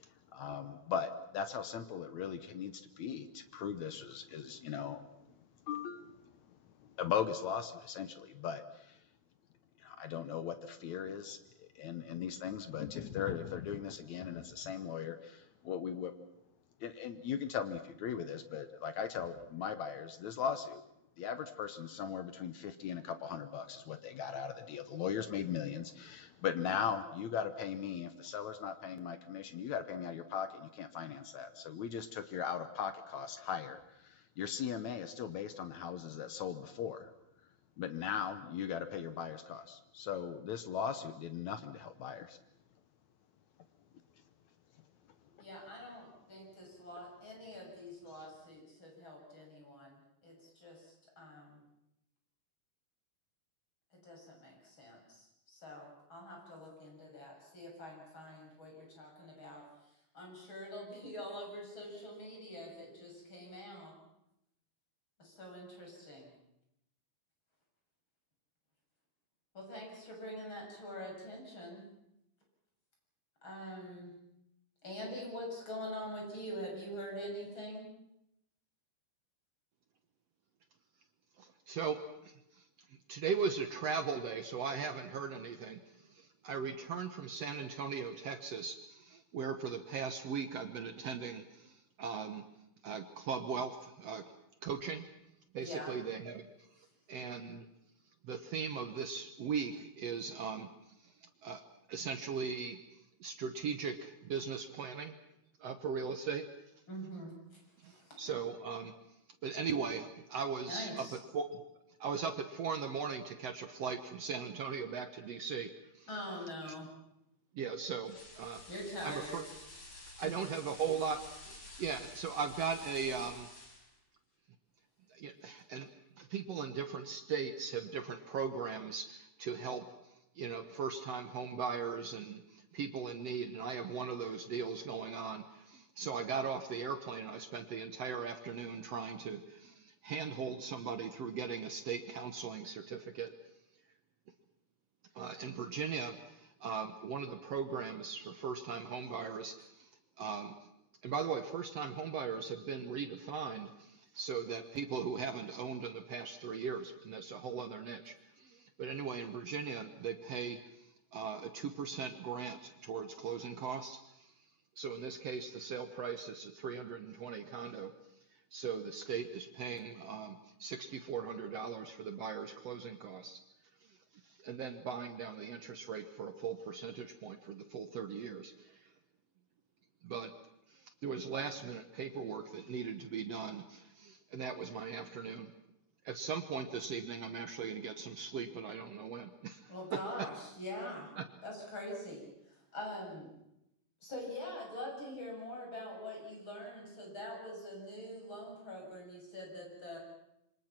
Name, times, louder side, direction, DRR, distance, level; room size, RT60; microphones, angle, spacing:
voice 1, 0.3-5.0 5.7-6.1 7.0-8.6 9.8-11.4 11.8-16.1 16.8-20.8 21.2-33.8 34.4-37.1 37.8-42.4, left 8 dB, 70° left, 10 dB, 1.8 m, -38 dB
voice 2, 45.4-51.6 54.0-59.6 60.1-64.0 65.2-66.3 69.5-71.9 73.4-74.1 74.8-77.9 95.6-96.0 106.9-108.2 110.7-111.2 116.1-116.9 118.7-119.4 120.2-120.5 189.7-191.1 191.4-193.3 194.0-200.0, left 1 dB, 30° left, 0 dB, 8.0 m, -45 dB
voice 3, 81.4-82.0 82.2-82.6 83.1-85.8 86.1-92.4 92.8-94.2 94.6-95.1 95.5-96.5 97.1-97.7 98.2-100.7 101.0-101.1 101.4-101.6 101.9-102.8 103.2-105.1 105.6-106.4 107.8-108.9 109.4-111.0 111.3-111.6 112.0-116.1 116.7-116.8 117.5-118.6 119.0-119.4 120.2-123.5 125.1-125.9 126.2-129.8 130.4-143.3 145.1-149.9 150.2-150.5 151.0-164.3 164.8-167.9 168.5-173.4 174.2-178.8 180.0-180.3 180.7-185.5 186.0-189.7 191.2-191.3, right 6 dB, 75° right, 7 dB, 1.5 m, -39 dB
sound 1, 118.1-124.0, left 2 dB, 45° left, 6.4 m, -51 dB
26.5 x 25.0 x 6.0 m, 0.83 s
omnidirectional pair, 4.5 m